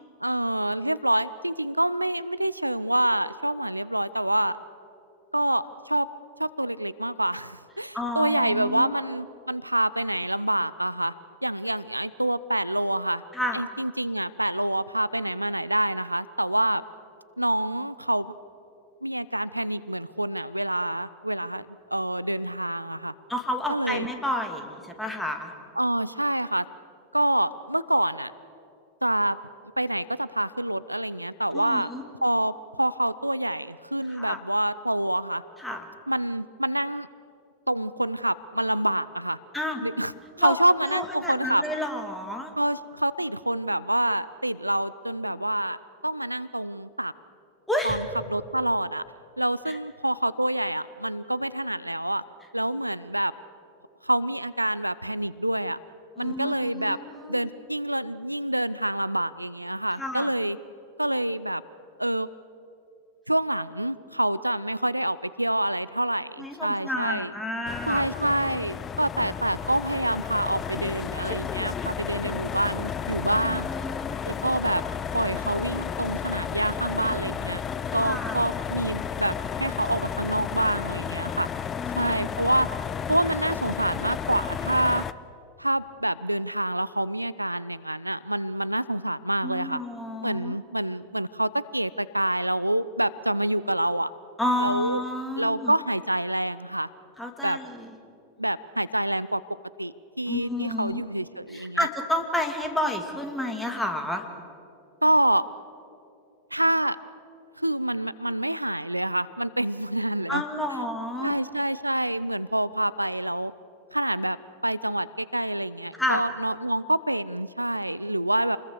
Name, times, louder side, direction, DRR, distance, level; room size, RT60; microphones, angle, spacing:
voice 1, 0.2-4.6 5.3-6.1 6.4-11.1 11.4-13.2 13.5-16.8 17.4-18.3 19.0-21.7 21.9-23.1 23.7-24.1 25.8-26.6 27.1-28.3 29.0-29.4 29.8-31.9 32.2-35.4 36.1-37.1 37.7-39.4 39.8-40.1 40.4-41.6 42.6-45.8 46.0-47.1 47.8-49.0 49.4-52.2 52.5-53.3 54.0-55.8 56.2-57.0 57.3-60.6 61.0-61.6 62.0-62.3 63.3-67.3 67.9-73.8 74.3-74.8 75.1-77.6 77.9-81.5 82.0-82.7 83.1-85.0 85.6-89.8 90.2-94.1 94.6-95.0 95.4-96.9 97.4-97.6 98.4-99.4 99.8-101.9 105.0-105.4 106.5-107.0 107.6-110.4 111.2-113.5 113.9-114.4 114.6-118.6, right 1 dB, 85° right, 17 dB, 0.5 m, -26 dB
voice 2, 7.9-8.9 13.3-13.6 23.3-25.5 31.5-32.0 34.1-34.4 35.6-35.9 39.5-39.8 40.4-40.6 40.9-42.5 47.7-48.0 49.7-49.8 56.2-57.5 60.0-60.3 66.4-68.0 73.4-74.2 77.9-78.4 81.7-82.3 89.4-90.5 94.4-95.7 97.2-97.9 100.3-101.0 101.5-104.2 110.3-111.4 116.0-116.2, left 1 dB, 5° left, 4 dB, 2.6 m, -31 dB
sound 1, 67.7-85.1, left 7 dB, 25° left, 0.7 m, -33 dB
28.0 x 21.0 x 6.7 m, 2.7 s
figure-of-eight pair, 90°, 0 cm